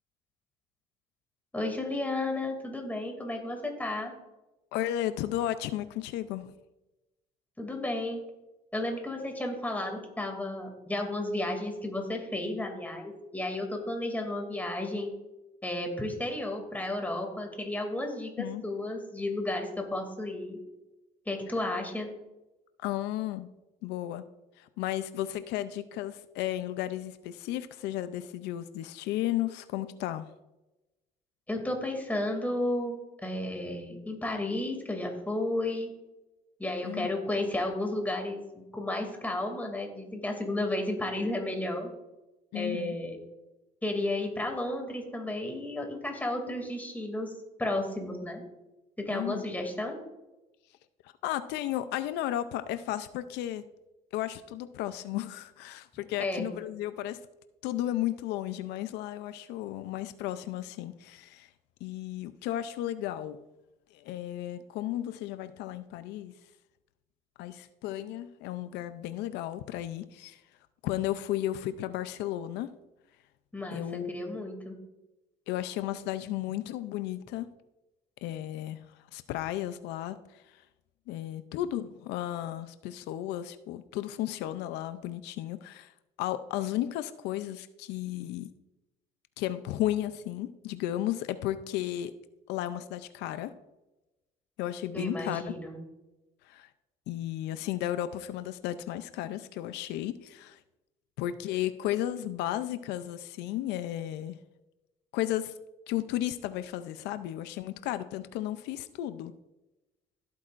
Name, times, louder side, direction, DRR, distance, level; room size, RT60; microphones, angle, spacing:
voice 1, 1.5-4.2 7.6-8.2 8.7-15.1 15.6-20.6 21.3-22.1 31.5-35.9 36.6-41.9 42.5-43.2 43.8-47.3 47.6-48.4 49.0-50.0 56.2-56.5 73.5-74.8 94.9-95.8, left 1 dB, 10° left, 3 dB, 2.5 m, -33 dB
voice 2, 4.7-6.5 18.4-18.7 22.8-23.5 23.8-24.2 24.6-30.2 36.8-37.1 42.5-43.0 49.1-49.4 51.0-53.6 54.1-57.2 57.6-61.5 61.8-63.4 63.9-66.3 67.4-70.4 70.8-72.7 73.7-74.1 75.5-77.5 78.2-78.8 79.1-80.6 81.1-85.9 86.2-88.5 89.4-92.1 92.5-93.5 94.6-95.5 96.4-96.7 97.1-100.6 101.2-104.4 105.1-105.5 105.9-109.3, left 13 dB, 90° left, 12 dB, 0.5 m, -34 dB
15.5 x 8.4 x 2.5 m, 1.0 s
cardioid pair, 110°, 17 cm